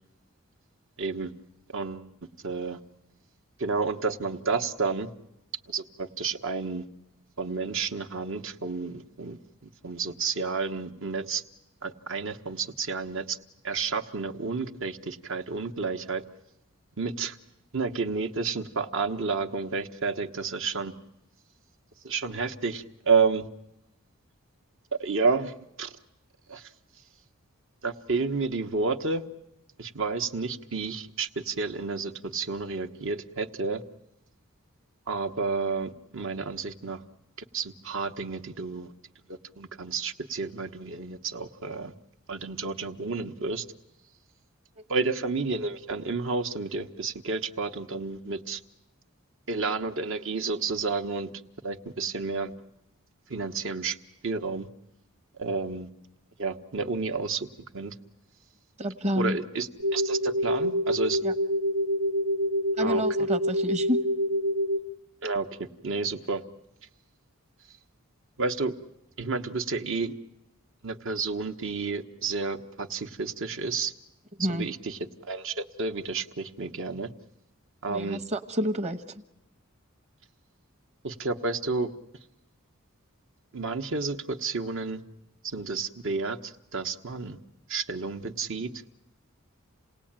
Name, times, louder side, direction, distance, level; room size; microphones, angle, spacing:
voice 1, 1.0-1.3 1.7-2.1 2.4-2.8 3.6-5.1 5.7-6.8 7.4-9.4 9.8-11.4 11.8-13.4 13.6-16.2 17.0-17.4 17.7-20.9 22.0-23.5 24.9-26.0 26.5-26.7 27.8-29.3 29.8-33.8 35.1-37.0 37.5-38.9 39.3-41.9 42.3-43.6 44.9-48.6 49.5-51.3 51.6-52.5 53.3-54.0 54.2-54.7 55.4-55.9 56.4-57.5 57.7-57.9 59.2-61.2 62.8-63.3 65.2-66.4 68.4-68.7 69.2-70.1 70.8-73.9 74.5-77.1 77.8-78.2 81.0-81.9 83.5-85.0 85.4-87.4 87.7-88.7, right 4 dB, 65° right, 1.1 m, -30 dB
voice 2, 58.8-59.4 61.2-61.3 62.8-64.0 74.4-74.7 77.9-79.0, equal, 30° right, 1.1 m, -29 dB
sound 1, 59.8-64.8, equal, 85° right, 1.5 m, -26 dB
28.5 x 18.5 x 8.8 m
head